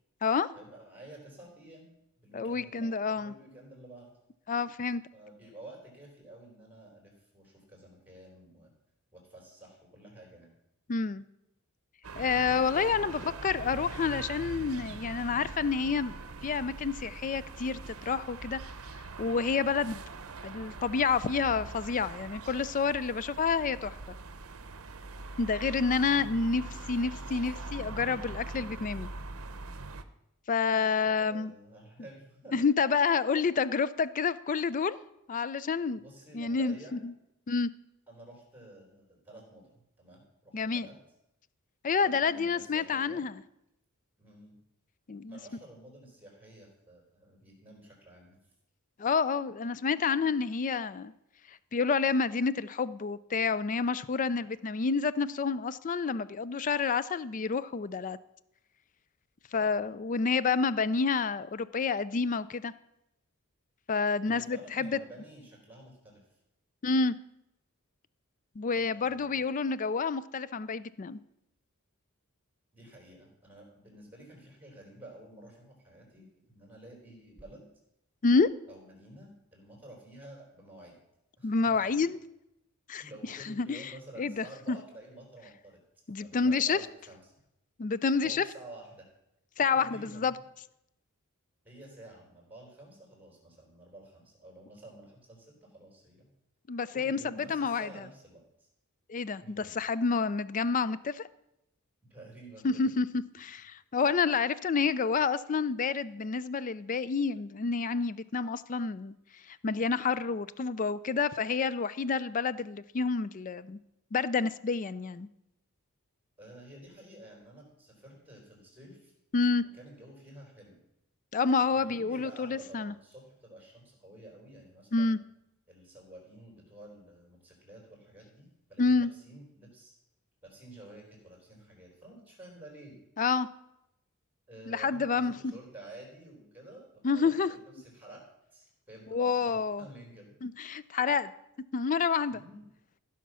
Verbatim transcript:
اه. هي تسعة ايام بالويكند ويكند، بتاعها اه. والويكند اللي بعده. اه، فهمتك. فبيبقى وقت كافي قوي ان انا الف واشوف كذا مكان و... واتفسح وكل حاجة يعني. امم. أه والله انا بفكر اروح علشان يعني انا عارفة ان هي فيها اماكن سياحية كتير تتراح وكده، وهي بلد الطبيعة فيها فظيعة، يعني كل الصور اللي بشوفها هي تحفة. ده غير ان انا نفسي نفسي نفسي اجرب الاكل الفيتنامي. ف آه حلو. انت بقى قولي تجربتك كده في كل دول علشان بصي يعني. مبدئيا امم. انا رحت ثلاث مدن. تمام، رحت جميل. دلات ايوه، ده لا دي انا سمعت وسيبويا. عنها. مم. يعني من اسم... اشهر المدن السياحية في فيتنام بشكل عام يعني. اه اه، انا سمعت عنها ان هي بيقولوا عليها مدينة الحب وبتاع، وان هي مشهورة ان الفيتناميين ذات نفسهم اصلا لما بيقضوا شهر العسل بيروحوا دلات. ف اه وان هي بقى مبانيها اوروبية قديمة وكده، هي فالناس فعلا بتحب. المباني شكلها مختلف. امم. وبرضه بيقولوا ان جوها مختلف عن باقي فيتنام. دي حقيقة. أنا بالنسبة لي كان في حاجة غريبة أول مرة أشوفها في حياتي، إن أنا ألاقي بلد امم. أو مدينة المطرة فيها بمواعيد. بمواعيد. لو طول اليوم مثلا ايه ده؟ الساعة أربعة تلاقي المطرة مطرت دي ما بين بتمضي أربعة شفت؟ وخمسة. بتمضي هو شفت. ساعة واحدة. ساعة واحدة تمضي ما بالظبط. هي ساعة من أربعة لخمسة خلاص، مثلا من أربعة لخمسة، أو لو مثلا من خمسة لستة خلاص هي بس طول هي اليوم مثبتة نفس الساعة مواعيدها. نفس الوقت. ايه ده ده مم. السحاب م- متجمع ومتفق. تقريبا كده. هو انا اللي عرفته ان هي جواها اصلا بارد بالنسبة للباقي، ان يعني فيتنام اصلا مليانة حر ورطوبة وكده، فهي الوحيدة البلد اللي فيهم ال- باردة نسبيا يعني. آه، هي دي حقيقة يعني. أنا سافرت في الصيف امم. وكان الجو فيها حلو. اما هو اليوم بيقولوا بيبقى طول على لما السنة. الصبح بتبقى الشمس قوية قوي يعني. مثلا امم. السواقين بتوع الموتوسيكلات والحاجات دي بلاقيهم امم. لابسين لبس، لابسين جواكت ولابسين حاجات، فانا ما كنتش فاهم ده ليه. اه. أه لحد رحت بقى م- نازل بشورت عادي وكده، خلاص لقيت نفسي اتحرقت. فهمت بقى هم ليه واو. عاملين كده. اتحرقت مرة واحدة. مم.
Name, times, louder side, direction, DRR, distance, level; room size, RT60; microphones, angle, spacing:
voice 1, 0.5-4.1 5.1-8.7 9.1-10.5 26.1-26.6 31.0-32.6 35.9-37.0 38.1-41.0 41.9-43.2 44.2-44.6 45.3-48.4 59.5-60.0 64.3-66.2 68.7-69.5 72.7-77.6 78.7-81.0 81.4-82.1 83.0-85.8 86.2-87.2 88.2-89.1 89.7-90.5 91.6-96.3 96.9-98.7 99.4-99.8 102.1-102.9 116.4-119.1 119.7-120.8 121.7-125.1 125.7-130.0 130.4-133.0 134.5-138.2 138.5-140.3 142.3-142.6, right 1 dB, 10° right, -1 dB, 3.7 m, -51 dB
voice 2, 2.3-3.3 4.5-5.0 10.9-11.2 12.1-16.1 16.4-18.6 19.2-20.0 20.4-24.0 25.4-29.1 30.5-31.5 32.5-35.0 35.3-36.0 36.3-37.1 37.5-37.7 40.5-40.9 41.8-43.4 45.1-45.4 49.0-51.1 51.7-58.2 59.5-62.7 63.9-65.0 66.8-67.2 68.6-71.2 78.2-78.5 81.4-82.2 82.9-83.0 83.5-83.8 84.2-84.8 86.1-86.8 87.8-88.4 89.6-90.3 96.7-98.0 99.1-101.3 102.6-103.1 103.4-109.1 109.5-113.8 114.1-115.3 119.3-119.6 121.3-122.9 124.9-125.2 128.8-129.1 133.2-133.5 134.7-135.5 137.0-137.5 139.1-139.9 140.4-141.3 141.7-142.4, left 5 dB, 35° left, 17 dB, 0.4 m, -29 dB
sound 1, 12.0-30.0, right 3 dB, 70° right, 0.8 m, -43 dB
15.0 x 5.8 x 6.1 m, 0.84 s
head